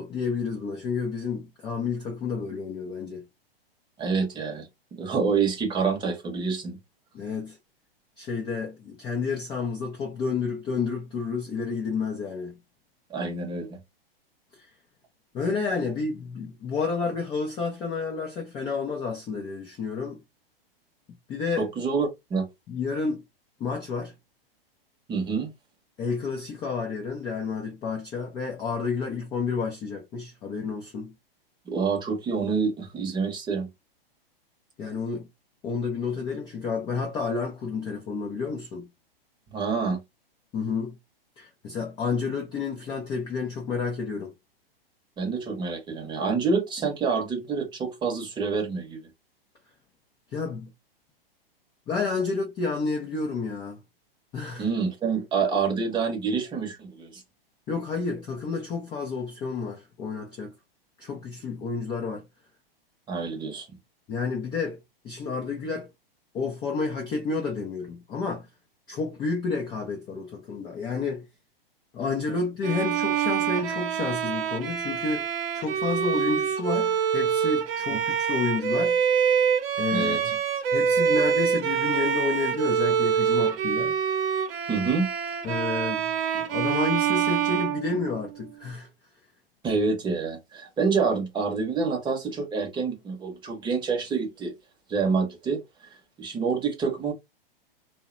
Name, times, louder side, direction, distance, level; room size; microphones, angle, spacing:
voice 1, 0.0-3.2 7.1-7.6 8.2-12.6 14.6-14.7 15.3-20.2 21.3-21.7 22.7-23.2 23.6-24.1 26.0-31.1 34.8-35.3 35.6-38.9 40.5-40.9 41.4-44.3 50.3-50.7 51.9-53.8 54.3-54.7 57.7-60.5 61.0-62.3 64.1-64.8 65.0-65.9 66.3-68.5 68.9-71.3 71.9-75.3 75.5-79.0 79.8-80.2 80.7-84.0 85.4-88.9, left 4 dB, 15° left, 0.3 m, -30 dB
voice 2, 4.0-6.8 13.1-13.8 21.6-22.5 25.1-25.5 31.7-33.7 39.5-40.0 45.2-49.1 54.6-57.2 63.1-63.8 72.3-72.4 77.9-78.0 79.9-80.3 84.7-85.1 89.6-94.5 94.9-97.1, right 5 dB, 15° right, 0.7 m, -27 dB
Bowed string instrument, 72.6-88.5, right 8 dB, 65° right, 0.7 m, -26 dB
2.6 x 2.1 x 2.4 m
hypercardioid pair, 130°, 30 cm